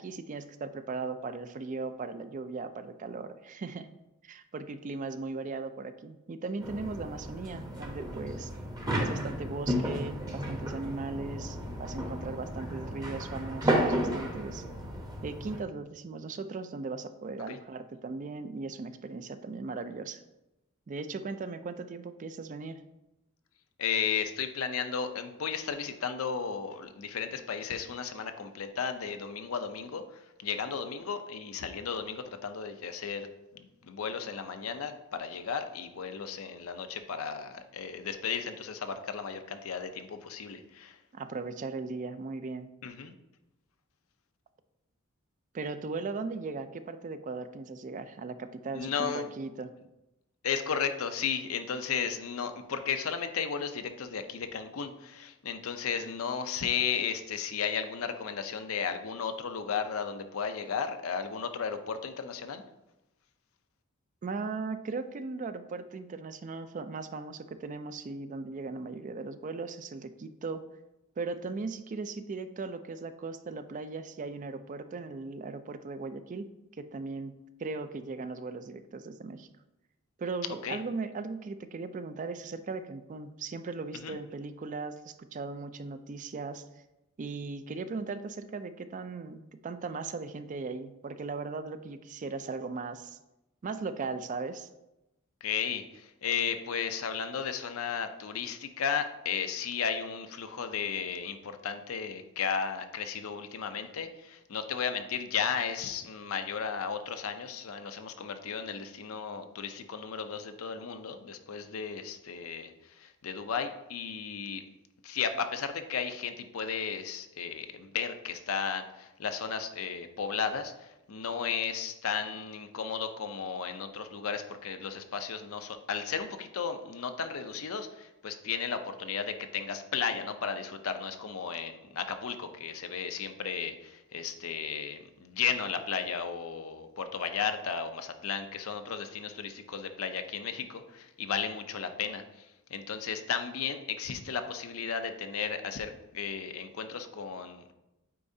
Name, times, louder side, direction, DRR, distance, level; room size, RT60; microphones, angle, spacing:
voice 1, 0.0-3.9 4.2-8.5 9.0-14.7 15.2-20.2 20.9-22.8 41.1-42.7 45.5-49.7 64.2-70.6 71.2-76.5 76.8-77.3 77.6-79.5 80.2-86.6 87.2-93.2 93.6-94.7, right 4 dB, 35° right, 11 dB, 0.3 m, -38 dB
sound 1, 6.6-15.6, equal, 20° right, 0.8 m, -33 dB
voice 2, 23.8-33.3 33.6-41.0 42.8-43.1 48.7-49.3 50.4-62.6 80.6-80.8 84.0-84.1 95.4-112.7 113.0-114.6 115.0-142.5 142.7-147.7, left 6 dB, 80° left, 8 dB, 0.6 m, -34 dB
8.4 x 4.6 x 2.7 m, 0.95 s
head